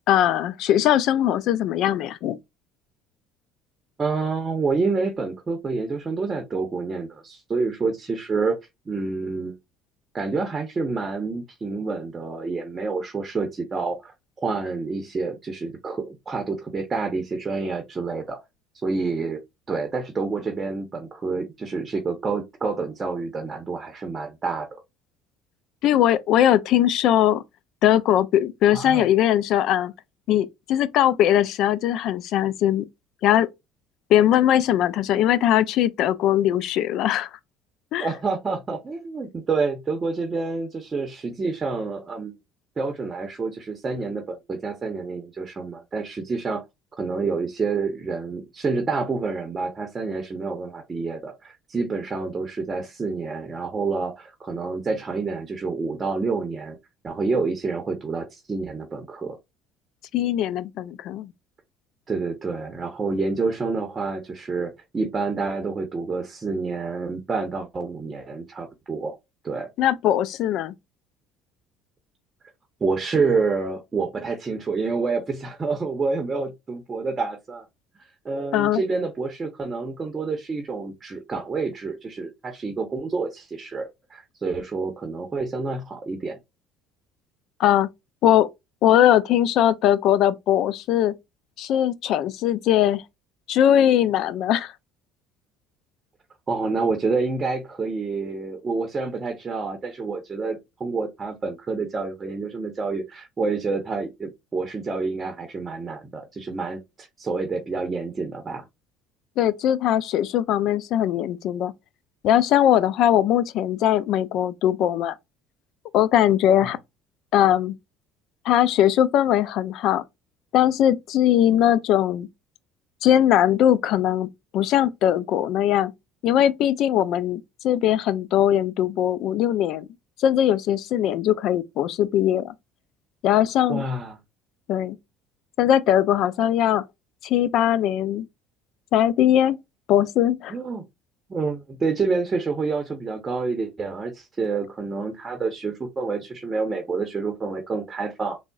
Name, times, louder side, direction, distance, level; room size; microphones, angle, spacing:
voice 1, 0.1-2.4 25.8-27.4 27.8-29.9 30.3-32.9 33.2-33.5 34.1-37.3 37.9-38.1 60.1-61.3 69.8-70.7 78.5-78.8 87.6-87.9 88.2-88.5 88.8-91.1 91.6-93.0 93.5-94.7 109.4-111.7 112.2-115.1 115.9-116.8 117.3-117.8 118.5-120.0 120.5-122.3 123.0-124.3 124.5-125.9 126.2-129.9 130.2-132.5 133.2-133.8 134.7-135.0 135.6-136.8 137.2-138.3 138.9-139.6 139.9-140.5, left 11 dB, 65° left, 0.3 m, -20 dB
voice 2, 4.0-8.6 8.9-9.6 10.1-14.1 14.4-18.4 18.8-19.4 19.7-24.8 28.7-29.0 38.0-42.4 42.8-46.6 47.0-56.8 57.0-59.4 62.1-69.2 69.4-69.7 72.8-77.7 78.2-86.4 96.5-108.7 116.6-116.7 133.7-134.2 140.5-140.8 141.3-148.4, right 4 dB, 30° right, 0.7 m, -28 dB
3.6 x 2.0 x 2.3 m
supercardioid pair, 80°, 0 cm